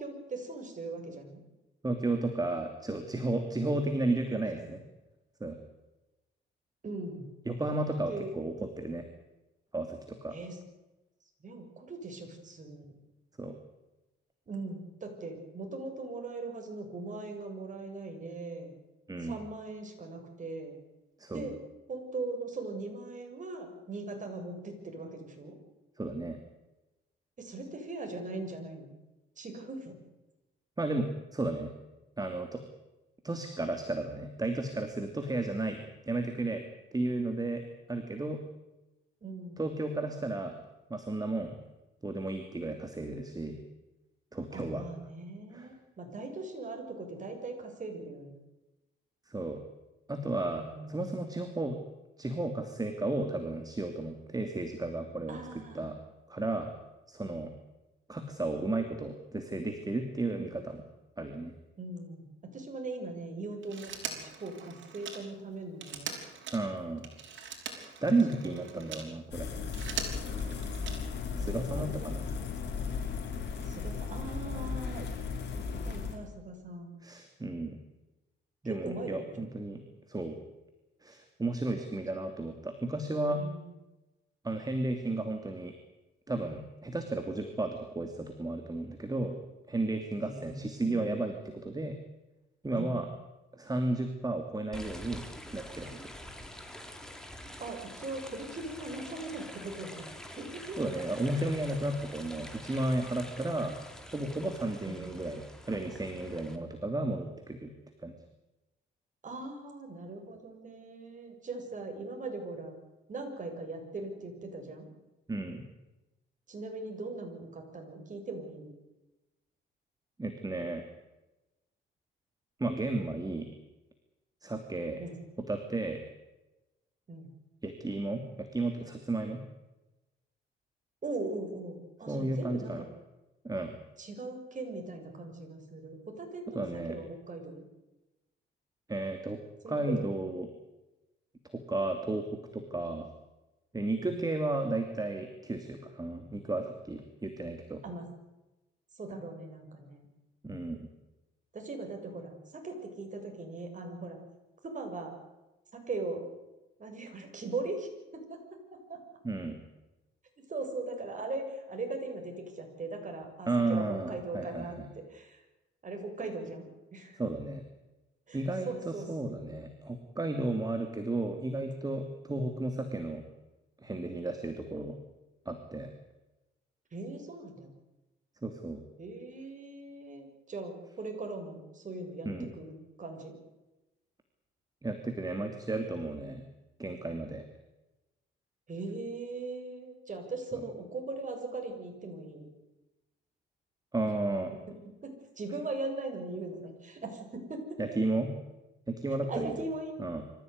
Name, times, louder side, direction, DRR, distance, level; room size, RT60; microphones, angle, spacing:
voice 1, 0.0-1.4 4.5-4.7 6.8-7.3 8.1-8.3 10.3-10.6 11.4-12.8 14.5-18.7 19.2-20.8 21.3-21.6 21.9-25.6 27.4-28.9 29.4-30.0 39.2-39.7 44.5-48.4 50.6-51.1 55.3-55.9 61.8-62.2 62.5-66.2 68.4-68.8 71.4-72.1 73.6-75.1 75.5-76.9 78.6-79.5 83.3-83.7 90.2-91.2 92.7-93.0 97.6-100.1 100.4-100.8 104.8-105.1 109.2-112.7 113.1-114.9 116.5-118.7 125.0-125.2 127.1-127.3 131.0-132.8 134.0-137.7 139.6-140.2 144.0-144.4 147.8-148.1 148.9-150.1 151.5-154.2 154.6-155.1 155.7-156.3 156.8-159.0 160.4-165.4 165.8-167.2 168.3-169.4 176.9-177.7 179.0-183.4 188.7-192.5 194.3-194.4 195.0-198.0 199.2-200.1, right 2 dB, 40° right, 3 dB, 7.2 m, -40 dB
voice 2, 1.8-4.8 5.4-5.6 7.5-9.1 9.7-10.3 13.4-13.6 19.1-19.4 21.2-21.5 26.0-26.4 30.8-31.7 32.2-32.6 33.2-36.6 36.9-37.6 37.9-38.4 39.6-40.6 40.9-41.6 42.0-43.6 44.3-44.8 45.5-45.7 49.3-49.6 50.1-50.6 50.9-51.8 52.2-55.4 55.7-55.9 56.3-56.7 57.1-57.5 58.1-60.8 61.2-61.5 66.5-67.1 67.7-69.5 71.3-72.2 77.0-77.8 78.6-79.8 80.1-80.4 81.0-83.4 84.4-85.7 86.3-89.4 89.7-92.0 92.6-93.1 93.5-95.3 95.5-96.1 100.8-103.8 104.1-107.7 108.0-108.1 115.3-115.7 120.2-120.8 122.6-123.5 124.4-125.0 125.5-126.0 127.6-129.4 132.1-132.8 133.4-133.8 136.5-137.0 138.9-140.5 141.5-143.1 143.7-147.8 150.4-150.9 159.2-159.6 163.5-164.9 167.2-167.6 168.3-173.2 173.8-175.0 175.4-175.9 178.4-178.8 182.2-182.5 184.8-186.4 186.8-187.4 190.5-190.6 193.9-194.5 197.8-198.3 198.9-199.6 200.0-200.2, right 2 dB, 20° right, 6 dB, 3.0 m, -33 dB
Telephone, 63.6-69.1 69.6-71.3 72.6-72.7, right 6 dB, 70° right, 5.7 m, -42 dB
sound 1, 69.3-76.2, left 5 dB, 60° left, 5.6 m, -36 dB
sound 2, 94.7-106.6, equal, 5° left, 4.0 m, -46 dB
25.0 x 15.0 x 9.8 m, 1.0 s
cardioid pair, 90°, 20 cm